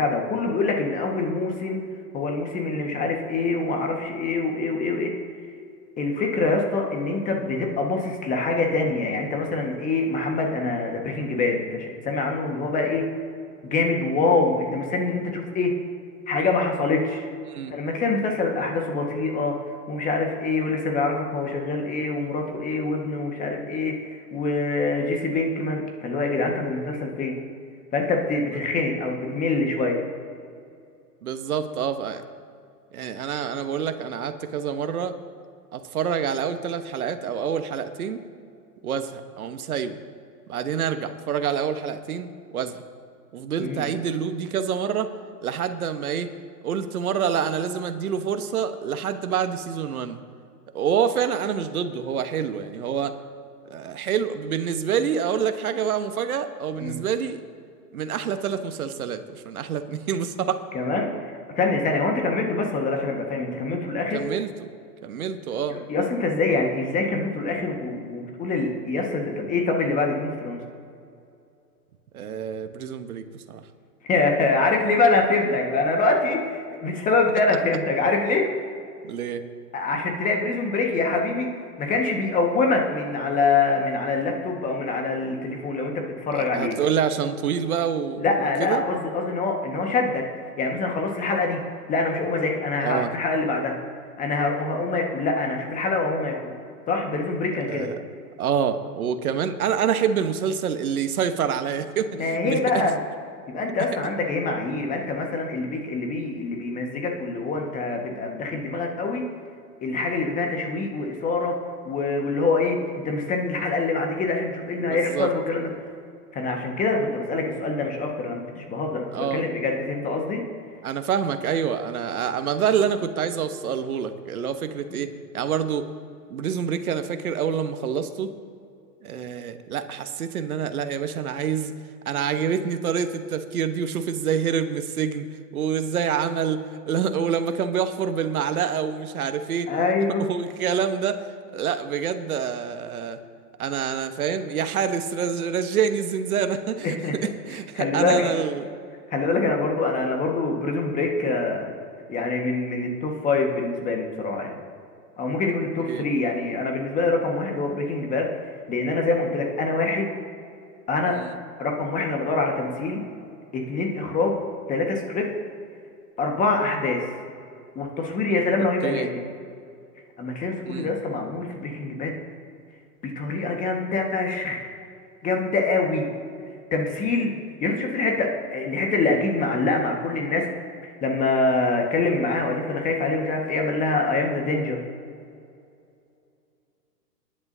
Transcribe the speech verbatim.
هذا كله بيقول لك ان اول موسم هو الموسم اللي مش عارف ايه وما اعرفش ايه وايه وايه وايه. الفكره يا اسطى ان انت بتبقى باصص لحاجه تانية. يعني انت مثلا ايه محمد، انا ده بريكنج باد انت سامع عنه ان هو بقى ايه جامد واو، انت مستني ان انت تشوف ايه حاجه ما حصلتش. لما تلاقي المسلسل احداثه بطيئه ومش عارف ايه ولسه بيعرفك هو شغال ايه ومراته ايه وابنه ومش عارف ايه وجيسي بينكمان، فاللي هو يا جدعان طب المسلسل فين؟ فانت بتتخنق او بتمل شويه. بالظبط اه. يعني انا انا بقول لك انا قعدت كذا مره اتفرج على اول ثلاث حلقات او اول حلقتين وازهق او مسايبه، بعدين ارجع اتفرج على اول حلقتين وازهق، وفضلت اعيد اللوب دي كذا مره لحد ما ايه قلت مره لا انا لازم اديله فرصه لحد بعد سيزون واحد. وهو فعلا انا مش ضده، هو حلو يعني، هو حلو بالنسبه لي. اقول لك حاجه بقى مفاجاه، او بالنسبه لي من احلى ثلاث مسلسلات مش من احلى اثنين بصراحه. كمان ثانيه ثانيه هو انت كملته بس ولا لا؟ عشان ابقى فاهم انت كملته للاخر؟ كملته كملته اه. يا اسطى انت ازاي يعني ازاي كملته للاخر وبتقول يا اسطى طب ايه طب اللي بعد كده؟ آه بريزون بريك بصراحه. عارف ليه بقى؟ انا فهمتك بقى انا دلوقتي بسبب ده، انا فهمتك. عارف ليه؟ ليه؟ عشان تلاقي بريزون بريك يا حبيبي ما كانش بيقومك من على من على اللابتوب او من على التليفون لو انت بتتفرج عليه. هتقول لي عشان طويل بقى و لا لا قصدي قصدي ان هو ان هو شدك. يعني مثلا خلصت الحلقه دي، لا انا مش هقوم اذاكر، انا هشوف الحلقه اللي بعدها، انا هقوم اكل، لا انا هشوف الحلقه وهقوم اكل. صح؟ بريزون بريك كان كده. اه وكمان انا انا احب المسلسل اللي يسيطر عليا. ايه بقى؟ يبقى انت اصلا عندك ايه معايير؟ يبقى انت مثلا اللي بيك اللي بي اللي بيمزجك واللي هو انت بيبقى داخل دماغك قوي الحاجه اللي فيها تشويق واثاره واللي هو ايه انت مستني الحلقه اللي بعد كده عشان تشوف ايه اللي هيحصل والكلام ده. فانا عشان كده كنت بسالك السؤال ده مش اكتر، انا ما كنتش بهزر، كنت بتكلم بجد. انت قصدي انا فاهمك. ايوه انا ما ده اللي انا كنت عايز اوصله لك، اللي هو فكره ايه يعني. برضو بريزون بريك انا فاكر اول لما خلصته آه لا حسيت ان انا لا يا باشا انا عايز، انا عجبتني طريقه التفكير دي، وشوف ازاي هرب من السجن وازاي عمل ولما كان بيحفر بالمعلقه ومش عارف ايه. أيوة. والكلام ده لا بجد آه انا انا فاهم يا حارس رجاني الزنزانه. انا انا خلي بالك انا برضو انا انا برضو بريزون بريك يعني من من التوب فايف بالنسبه لي بصراحه يعني. او ممكن يكون التوب ثلاثة. يعني انا بالنسبه لي رقم واحد هو بريكنج باد، لان انا زي ما قلت لك انا واحد انا رقم واحد انا بدور على تمثيل، اثنين اخراج، ثلاثه سكريبت، اربعه احداث، والتصوير يا سلام لو يبقى جامد. اما تلاقي كل ده اصلا معمول في بريكنج باد بطريقه جامده فشخ، جامده قوي. تمثيل يعني شوف الحته الحته اللي اكيد معلقه مع كل الناس لما اتكلم معاها وقالت انا خايف عليه ومش عارف ايه، عمل لها ايام ذا دينجر.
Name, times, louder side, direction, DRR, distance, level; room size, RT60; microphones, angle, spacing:
voice 1, 0.0-1.8 2.1-5.1 6.0-13.1 13.6-15.7 16.3-17.3 17.7-19.6 19.9-27.3 27.9-30.0 43.6-43.9 56.8-57.0 60.7-61.1 61.6-64.2 65.7-70.6 74.0-78.5 79.7-81.5 81.8-86.8 88.2-90.2 90.6-91.6 91.9-93.8 94.2-96.5 96.9-97.9 102.1-102.9 103.5-109.2 109.8-111.5 111.8-112.8 113.0-115.7 116.3-120.4 139.7-140.2 146.8-147.1 147.8-148.3 149.1-151.7 152.1-154.6 155.2-158.3 158.7-160.1 160.9-161.2 161.6-163.0 163.5-164.4 164.7-165.3 166.2-167.0 167.7-169.2 170.2-172.1 173.0-174.7 175.2-176.1 176.7-177.3 177.6-180.5 181.0-184.8, left 3 dB, 15° left, 2 dB, 1.5 m, -25 dB
voice 2, 31.2-32.2 32.9-35.1 35.7-38.2 38.8-40.0 40.5-42.8 43.3-45.1 45.4-46.3 46.6-50.2 50.7-53.1 53.7-57.4 57.9-60.6 64.1-64.5 65.0-65.8 72.1-73.6 79.0-79.4 86.3-88.8 92.8-93.1 97.7-98.0 98.4-102.9 114.8-115.3 119.1-119.4 120.8-125.9 126.3-128.3 129.0-131.7 132.1-135.2 135.5-139.7 140.2-141.2 141.5-143.2 143.6-148.7 155.9-156.1 161.1-161.3 168.8-169.1 170.7-170.9, right 7 dB, 60° right, 9 dB, 1.3 m, -27 dB
26.5 x 11.0 x 2.8 m, 2.4 s
hypercardioid pair, 125°, 49 cm